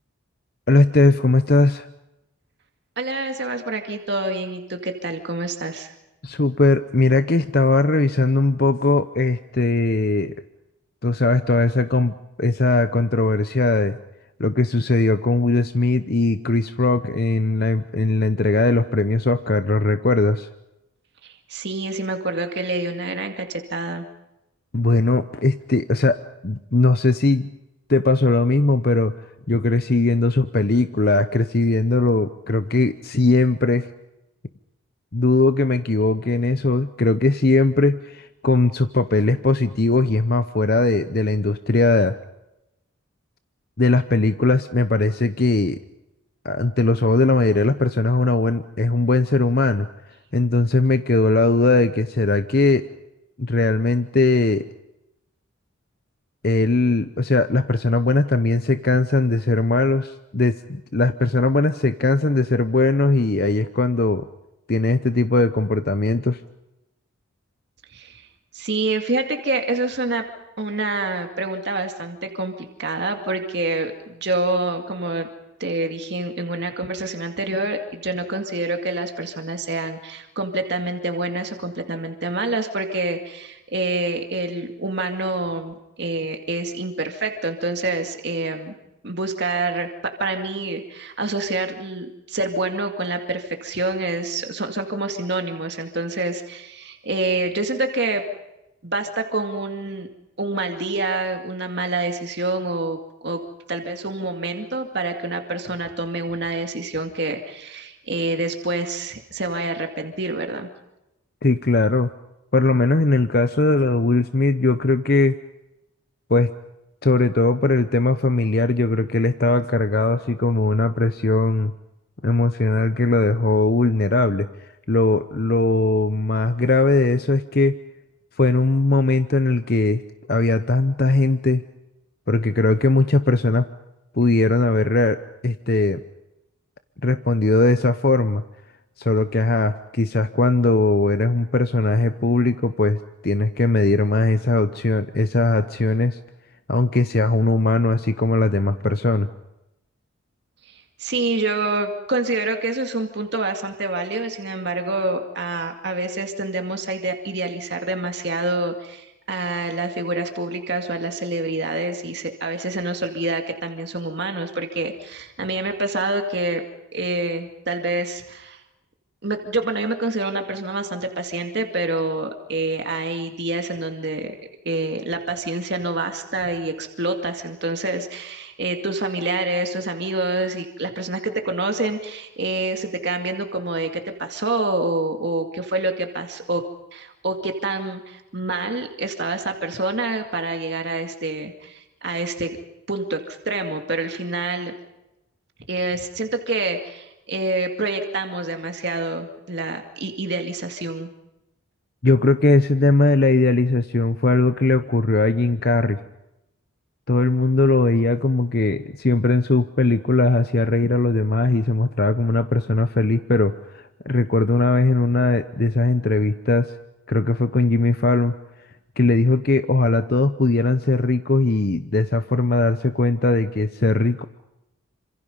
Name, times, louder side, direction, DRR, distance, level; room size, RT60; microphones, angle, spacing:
voice 1, 0.7-1.9 6.2-10.3 11.0-14.0 14.4-20.5 24.7-27.5 27.9-29.1 29.5-33.9 35.1-42.2 43.8-45.8 46.4-49.9 50.3-52.9 53.4-54.6 56.4-64.3 64.7-66.4 111.4-112.1 112.5-115.3 116.3-116.5 117.0-121.7 122.2-124.5 124.9-127.7 128.4-130.0 130.3-131.6 132.3-133.7 134.1-136.0 137.0-138.4 139.0-143.0 143.2-146.2 146.7-149.3 202.0-206.0 207.1-216.8 217.1-218.3 219.0-224.2, left 2 dB, 45° left, 12 dB, 0.8 m, -19 dB
voice 2, 3.0-5.9 21.2-24.1 67.9-68.3 68.5-70.2 70.6-75.3 75.6-88.8 89.0-98.2 98.8-100.1 100.4-103.4 103.7-110.7 150.7-166.6 166.9-168.6 169.2-174.3 174.6-186.6 186.9-192.6 192.9-194.7 195.7-201.1, right 2 dB, 55° right, 5 dB, 2.3 m, -26 dB
27.5 x 26.5 x 5.5 m, 0.92 s
head